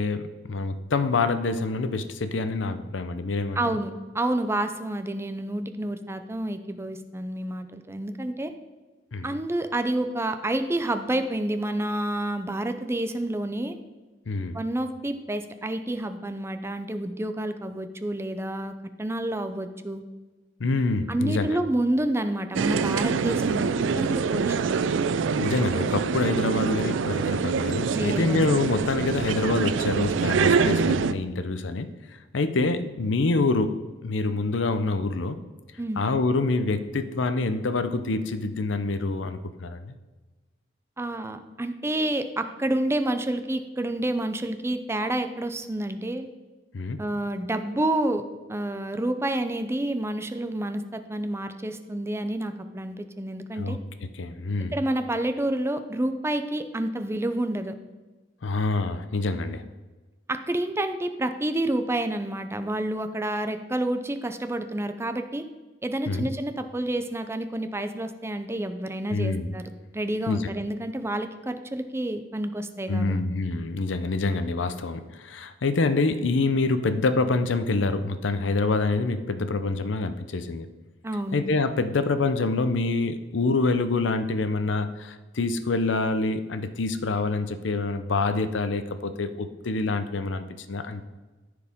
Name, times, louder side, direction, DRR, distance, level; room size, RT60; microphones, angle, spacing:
voice 1, 0.0-3.6 9.1-9.3 14.3-14.6 20.6-21.6 25.4-31.9 32.3-33.8 34.0-35.4 36.0-39.9 46.7-47.0 53.5-53.8 54.1-54.7 58.4-59.6 66.1-66.3 69.1-69.5 70.3-70.5 72.9-80.7 81.3-91.0, left 3 dB, 80° left, 10 dB, 0.6 m, -26 dB
voice 2, 3.6-8.5 9.2-13.7 14.5-18.7 19.0-20.0 21.1-23.7 24.0-24.8 27.9-28.4 35.8-36.1 41.0-46.3 47.0-48.2 48.5-53.8 54.7-57.7 60.3-65.4 65.8-73.2 81.0-81.4, right 1 dB, 15° right, 8 dB, 0.5 m, -29 dB
sound 1, 22.5-31.1, right 5 dB, 85° right, 0.4 m, -25 dB
14.0 x 4.7 x 3.6 m, 1.2 s
head